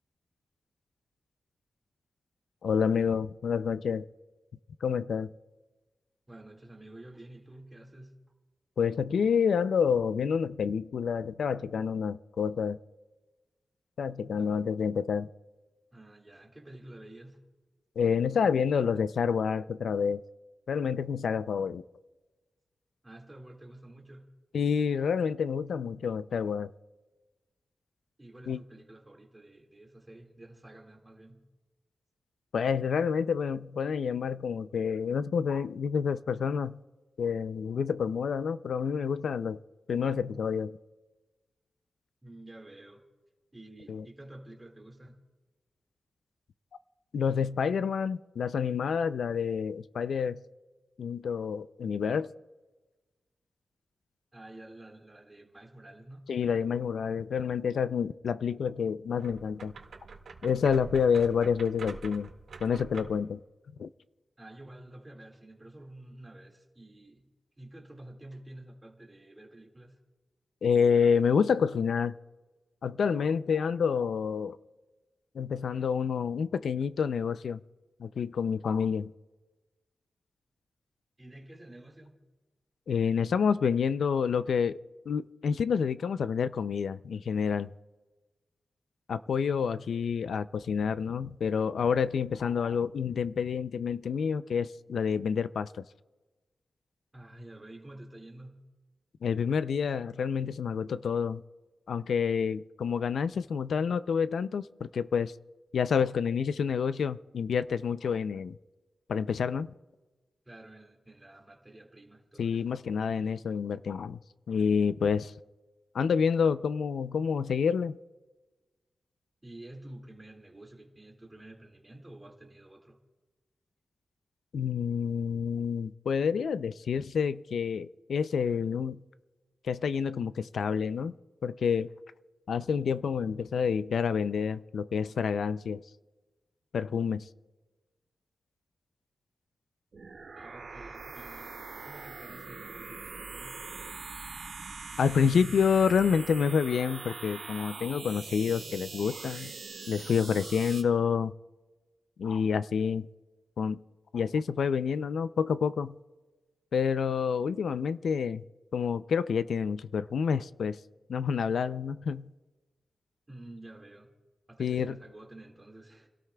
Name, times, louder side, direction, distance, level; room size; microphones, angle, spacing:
voice 1, 2.6-4.1 4.8-5.3 8.8-12.8 14.0-15.3 18.0-20.2 20.7-21.8 24.5-26.7 28.5-28.6 32.5-36.8 37.2-39.6 39.9-40.8 43.9-44.1 47.1-50.4 51.0-52.3 56.3-59.7 60.4-62.3 62.6-63.4 63.8-63.9 70.6-72.2 72.8-74.6 75.3-77.6 78.0-79.1 82.9-84.8 85.1-87.7 89.1-95.8 99.2-101.4 101.9-105.3 105.7-108.6 109.1-109.7 112.4-114.2 114.5-115.3 115.9-118.0 124.5-129.0 129.6-131.1 131.4-131.9 132.5-135.8 136.7-137.3 145.0-149.5 149.9-151.3 152.2-153.1 153.6-153.8 154.1-155.9 156.7-158.4 158.7-160.8 161.1-162.3 164.6-165.0, left 6 dB, 85° left, 0.4 m, -28 dB
voice 2, 6.3-8.2 14.4-14.5 15.9-17.5 23.0-24.3 28.2-31.5 42.2-43.0 43.5-45.2 54.3-56.3 64.4-67.3 67.6-70.0 81.2-82.2 97.1-98.7 110.5-112.7 119.4-123.0 140.3-141.6 141.8-143.7 163.3-164.1 164.5-166.1, right 1 dB, 15° right, 2.0 m, -50 dB
sound 1, 59.2-63.3, right 4 dB, 80° right, 1.8 m, -46 dB
sound 2, 139.9-150.8, right 4 dB, 55° right, 1.8 m, -42 dB
30.0 x 17.5 x 2.3 m
wide cardioid pair, 160°, 0 cm